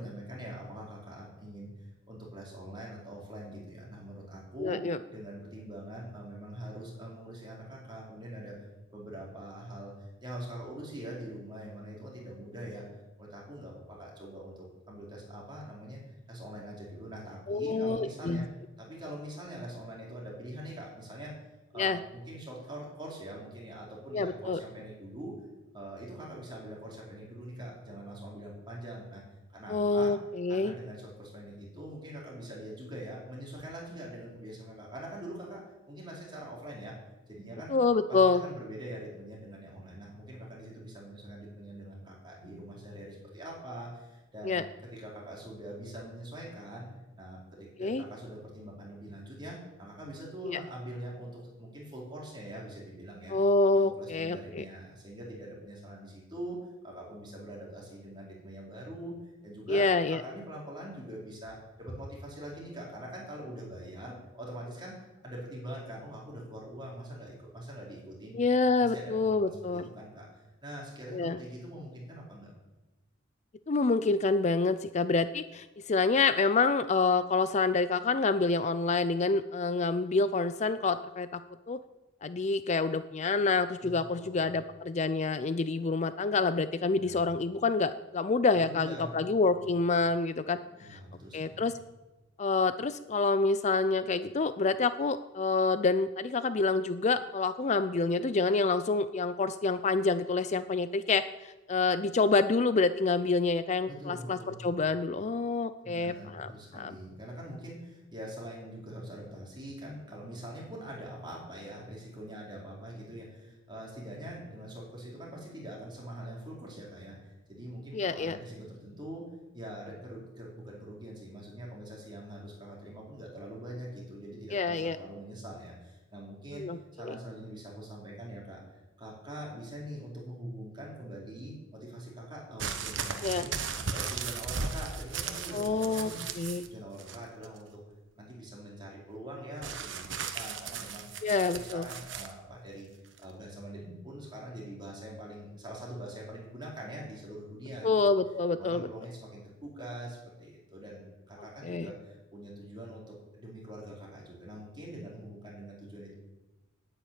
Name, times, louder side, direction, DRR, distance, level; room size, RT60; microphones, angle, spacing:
voice 1, 0.0-1.7 2.1-4.8 5.1-8.7 8.9-12.8 13.2-16.0 16.3-18.5 18.8-21.5 21.7-25.4 25.7-29.2 29.5-30.1 30.5-36.9 37.3-37.7 38.1-44.6 44.9-46.9 47.2-53.3 53.7-59.1 59.4-68.4 68.8-72.5 83.8-84.5 86.9-87.3 88.5-89.7 90.8-91.8 103.9-104.7 105.8-119.3 119.5-126.6 127.0-137.8 138.1-142.9 143.2-148.0 148.6-156.1, right 1 dB, 25° right, -3 dB, 4.5 m, -44 dB
voice 2, 4.6-5.0 17.5-18.4 21.8-22.0 24.1-24.6 29.7-30.7 37.7-38.4 44.4-44.6 47.8-48.0 50.4-50.6 53.3-54.6 59.7-60.2 68.3-69.9 71.1-71.4 73.7-81.4 81.7-81.8 82.2-91.0 91.3-91.7 92.4-106.9 117.9-118.4 124.5-125.0 126.6-127.1 133.2-133.5 135.5-136.1 136.4-136.6 141.2-141.8 147.8-148.9 151.6-151.9, left 4 dB, 35° left, 13 dB, 0.5 m, -27 dB
sound 1, 132.6-136.7 137.0-137.6 139.6-142.3 143.2-143.3, right 5 dB, 70° right, 1.2 m, -36 dB
10.0 x 9.8 x 9.0 m, 1.1 s
head